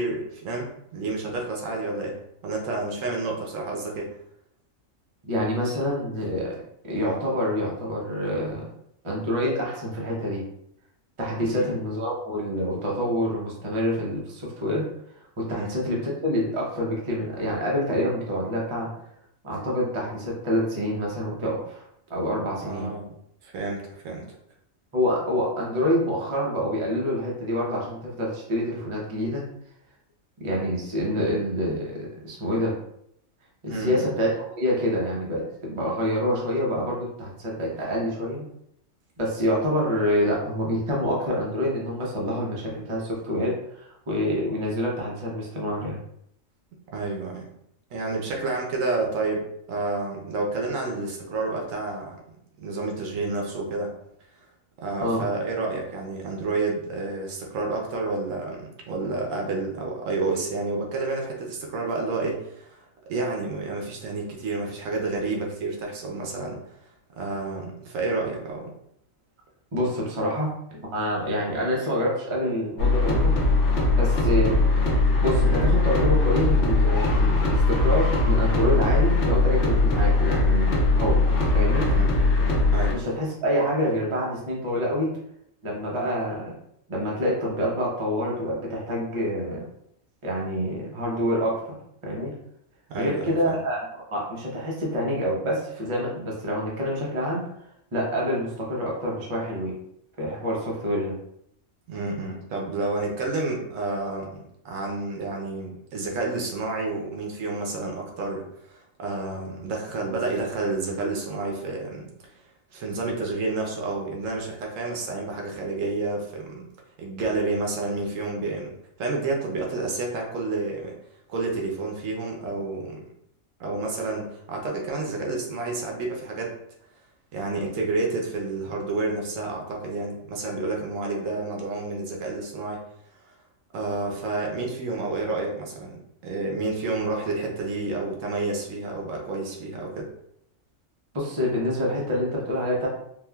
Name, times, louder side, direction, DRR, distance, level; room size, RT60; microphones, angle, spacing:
voice 1, 0.0-4.2 11.4-11.7 15.5-15.7 22.6-23.1 23.4-24.2 33.7-34.1 46.9-47.4 47.9-52.2 52.6-53.9 54.8-66.6 67.2-68.7 81.9-82.1 82.7-83.0 92.9-93.5 101.9-112.1 112.7-116.7 117.0-121.0 121.3-123.1 123.6-126.5 127.3-132.8 133.7-140.1, right 3 dB, 75° right, 0 dB, 1.0 m, -30 dB
voice 2, 5.2-6.6 6.9-8.6 9.0-10.4 11.2-14.9 15.4-18.9 19.4-21.8 22.1-22.9 24.9-29.4 30.4-32.7 33.6-38.4 39.2-46.0 55.0-55.2 69.7-73.3 74.0-74.6 75.2-81.2 81.5-81.9 82.9-85.1 85.6-86.6 86.9-89.7 90.2-91.8 92.0-92.3 92.9-93.8 94.1-97.4 97.9-99.7 100.2-101.2 141.1-142.9, equal, 30° right, -3 dB, 0.6 m, -27 dB
sound 1, 72.8-82.9, left 2 dB, 65° left, 0.9 m, -21 dB
3.5 x 2.4 x 2.2 m, 0.74 s
omnidirectional pair, 1.4 m